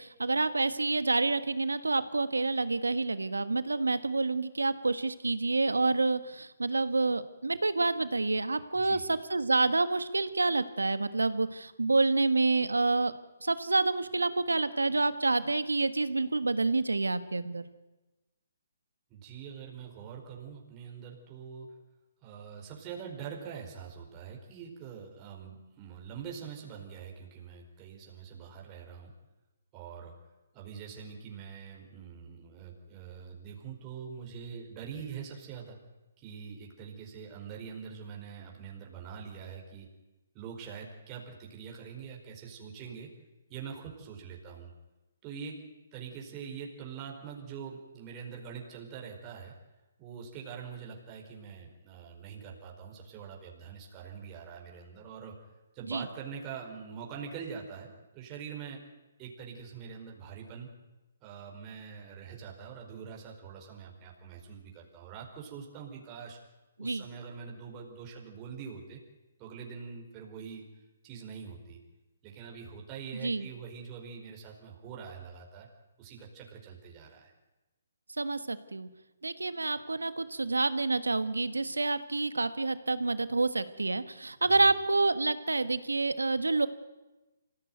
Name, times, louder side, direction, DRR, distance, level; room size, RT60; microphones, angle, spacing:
voice 1, 0.0-13.1 13.4-17.7 55.9-56.0 66.8-67.0 73.2-73.5 78.2-78.9 79.2-86.7, right 3 dB, 85° right, 13 dB, 1.5 m, -28 dB
voice 2, 8.7-9.0 19.1-21.7 22.2-29.1 29.7-30.1 30.5-35.8 36.2-39.9 40.3-43.1 43.5-44.7 45.2-45.6 45.9-49.5 50.0-55.3 55.7-58.8 59.2-60.7 61.2-66.4 66.8-69.0 69.4-70.6 71.0-71.8 72.2-75.7 76.0-77.3 84.5-84.7, right 6 dB, 25° right, -1 dB, 4.8 m, -44 dB
25.5 x 16.5 x 9.4 m, 1.1 s
figure-of-eight pair, 140°, 0 cm